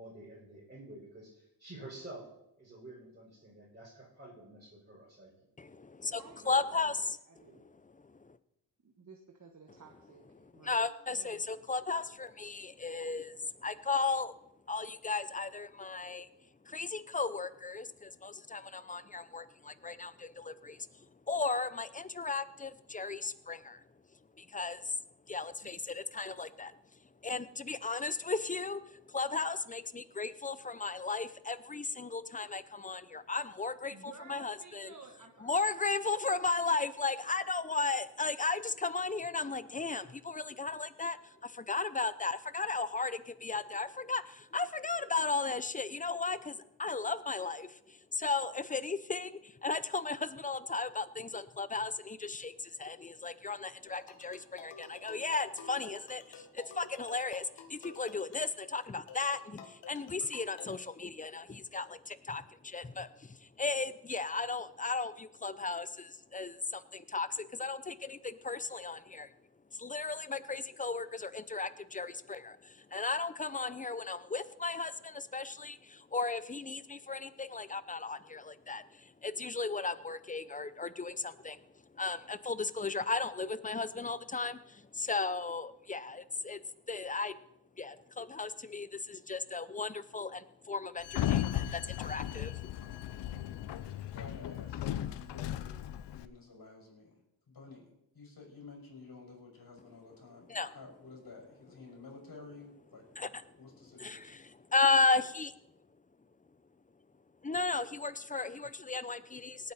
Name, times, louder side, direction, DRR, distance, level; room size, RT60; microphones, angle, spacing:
voice 1, 0.0-2.3 2.6-5.3, right 2 dB, 20° right, -6 dB, 5.5 m, -49 dB
voice 2, 5.6-6.2 6.5-7.2 8.0-8.4 10.4-14.3 14.7-16.3 16.6-23.8 24.4-25.0 25.3-26.7 27.2-34.9 35.4-41.2 41.4-69.3 69.7-81.6 81.9-86.6 86.9-87.3 87.8-92.7 93.5-93.6 100.5-100.7 103.2-103.3 104.0-105.5 107.4-109.7, left 4 dB, 20° left, 15 dB, 0.7 m, -35 dB
voice 3, 6.2-6.9 7.3-7.7 8.8-10.9 11.2-11.5 25.6-25.7 33.9-35.6, right 4 dB, 40° right, 2 dB, 1.6 m, -54 dB
sound 1, 53.9-60.8, left 6 dB, 90° left, 1.6 m, -51 dB
Sliding door, 91.0-96.3, left 12 dB, 75° left, 0.7 m, -36 dB
voice 4, 94.0-103.0 103.6-104.4, left 4 dB, 55° left, 0 dB, 6.0 m, -52 dB
18.5 x 8.7 x 4.3 m, 0.81 s
cardioid pair, 75°, 42 cm